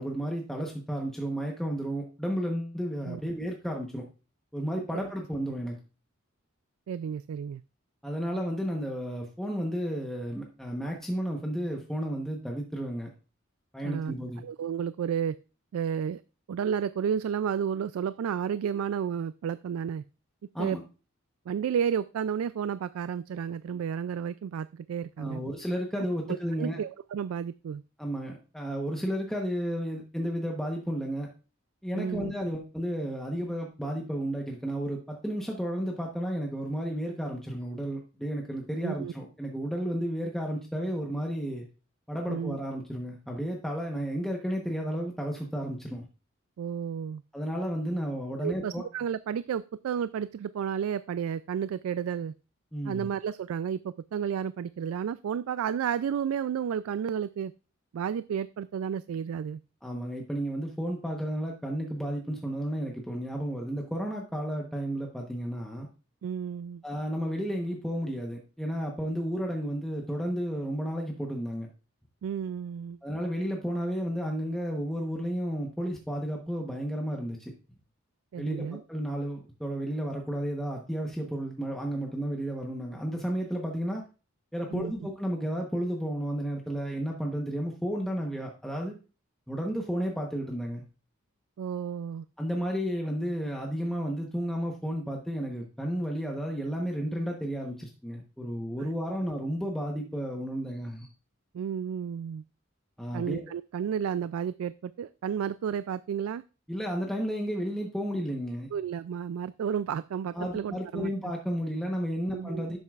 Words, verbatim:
ஒரு மாரி தல சுத்த ஆரம்பிச்சுரும், மயக்கம் வந்துரும். உடம்புலருந்து அப்படியே வேர்க்க ஆரம்பிச்சுரும். ஒரு மாரி படபடப்பு வந்துரும் எனக்கு. சரிங்க, சரிங்க. அதனால வந்து நான் அந்த ஃபோன் வந்து அ மேக்ஸிமம் நான் வந்து ஃபோன வந்து தவிர்த்துருவேங்க. ஆ பயணத்தின் போது. அது உங்களுக்கு ஒரு அ உடல்நல குறைவும் சொல்லாம, அது ஒண்ணு சொல்லப்போனா ஆரோக்கியமான ஒ பழக்கம் தானே. இப்ப ஆமா. வண்டியில ஏறி உட்காந்தோனே ஃபோன பார்க்க ஆரம்பிச்சுடுறாங்க. திரும்ப இறங்குற வரைக்கும் பார்த்துக்கிட்டே ஆ இருக்காங்க. ஒரு சிலருக்கு அது உங்க ஒத்துக்குதுங்க. கண்ணுக்கு எவ்வளோ தூரம் பாதிப்பு? ஆமாங்க. அ ஒரு சிலருக்கு அது எந்தவித பாதிப்பும் இல்லங்க. எனக்கு ம். வந்து அது வந்து அதிக பாதிப்ப உண்டாக்கியிருக்கு. நான் ஒரு பத்து நிமிஷம் தொடர்ந்து பார்த்தேன்னா, எனக்கு ஒரு மாரி வேர்க்க ஆரம்பிச்சுருங்க உடல். அப்படியே எனக்கு தெரிய ம். ஆரம்பிச்சுரும். எனக்கு உடல் வந்து வேர்க்க ஆரம்பிச்சுட்டாவே ஒரு மாரி படபடப்பு ம். வர ஆரம்பிச்சுருங்க. அப்படியே தல நான் எங்க இருக்கேன்னே தெரியாத அளவுக்கு தல சுத்த ஆரம்பிச்சுரும். ஓ! அதனால வந்து நான் உடனே இப்ப ஃபோன் சொல்றாங்கல்ல, படிக்க புத்தகங்கள் படிச்சுக்கிட்டு போனாலே படி கண்ணுக்கு கெடுதல். அந்த ம். மாரிலாம் சொல்றாங்க. இப்ப புத்தகங்கள் யாரும் படிக்கிறதில்ல. ஆனா ஃபோன் பார்க்க அந்த அதிர்வுமே வந்து உங்கள் கண்ணுகளுக்கு பாதிப்பு ஏற்படுத்த தானே செய்யுது அது. ஆமாங்க. இப்ப நீங்க வந்து ஃபோன் பார்க்கறதுனால கண்ணுக்கு பாதிப்புன்னு சொன்னோனே, எனக்கு இப்போ ஞாபகம் வருது. இந்த கொரோனா கால டைம்ல பார்த்தீங்கன்னா, ம். ஆ நம்ம வெளியில எங்கேயும் போ முடியாது. ஏன்னா, அப்ப வந்து ஊரடங்கு வந்து தொடர்ந்து ரொம்ப நாளைக்கு போட்டிருந்தாங்க. ம். அதனால வெளியில போனாவே வந்து அங்கங்க ஒவ்வொரு ஊர்லயும் போலீஸ் பாதுகாப்பு பயங்கரமா இருந்துச்சு. வெளியில சரிங்க. மக்கள் நாலு தொ வெளியில வரக்கூடாது. ஏதாவது அத்தியாவசிய பொருள் ம வாங்க மட்டும் தான் வெளியில வரணும்னாங்க. அந்த சமயத்தில பார்த்தீங்கன்னா, வேற ம். பொழுதுபோக்கு நமக்கு ஏதாவது பொழுது போகணும் அந்த நேரத்தில என்ன பண்றதுன்னு தெரியாம ஃபோன் தான் நான் வியா அதாவது தொடர்ந்து ஃபோனே பார்த்துக்கிட்டு இருந்தேங்க. ஓ! அந்த மாரி வந்து அதிகமா வந்து தூங்காம ஃபோன் பார்த்து எனக்கு கண் வலி அதாவது எல்லாமே ரெண்டு, ரெண்டா தெரிய ஆரம்பிச்சுருச்சுங்க. ஒரு 1 வாரம் நான் ரொம்ப பாதிப்ப உணர்ந்தேங்க. ம், ம். ஆ கண் அப்படியே கண் கண்ணுல அந்த பாதிப்பு ஏற்பட்டு, கண் மருத்துவரை பார்த்தீங்களா? இல்ல அந்த டைம்ல எங்கேயும் வெளியிலயும் போ முடியலைங்க. இல்ல ம மருத்துவரும் பக்கம் மரு பக்கத்துல கூட மருத்துவரையும் வரமாட்டாங்க. பார்க்க முடியல. நம்ம என்ன ம். பண்றது?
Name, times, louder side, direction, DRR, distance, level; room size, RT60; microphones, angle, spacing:
voice 1, 0.0-4.0 4.5-5.7 8.0-13.1 13.7-14.4 20.5-20.8 25.2-26.8 28.0-31.3 31.8-41.6 42.1-46.0 47.3-48.8 52.7-53.1 59.8-65.9 66.8-71.7 73.0-77.5 78.4-84.0 84.5-88.9 89.5-90.8 92.4-101.1 103.0-103.4 106.7-108.7 110.3-112.8, equal, ahead, 0 dB, 1.0 m, -32 dB
voice 2, 6.9-7.6 13.8-14.1 14.4-15.4 15.7-16.2 16.5-20.0 20.6-20.8 21.5-25.4 26.6-27.8 31.9-32.3 38.8-39.1 42.3-42.6 46.6-47.2 48.4-52.3 52.8-57.5 57.9-59.6 66.2-66.8 72.2-73.0 78.3-78.8 84.7-84.9 91.6-92.3 101.5-102.4 103.1-106.4 108.7-111.1 112.3-112.8, right 8 dB, 90° right, 15 dB, 0.3 m, -32 dB
11.0 x 7.6 x 2.4 m, 0.33 s
head